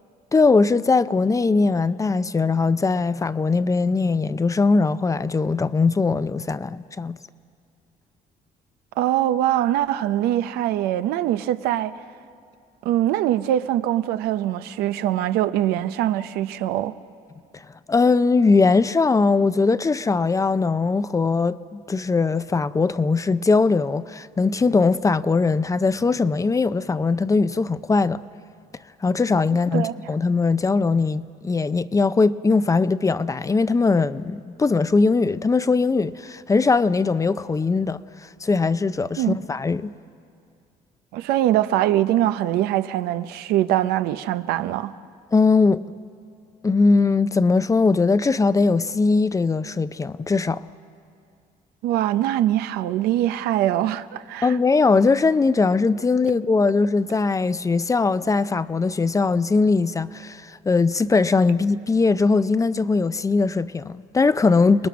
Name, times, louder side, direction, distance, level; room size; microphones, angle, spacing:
voice 1, 0.3-7.2 17.9-28.2 29.0-38.0 38.4-39.9 45.3-45.8 46.6-50.7 54.4-64.9, left 4 dB, 20° left, 0.5 m, -20 dB
voice 2, 9.0-11.9 12.8-16.9 29.7-29.9 39.2-39.4 41.1-44.9 51.8-54.6, right 13 dB, 90° right, 0.7 m, -23 dB
30.0 x 20.0 x 6.2 m
cardioid pair, 100°, 16 cm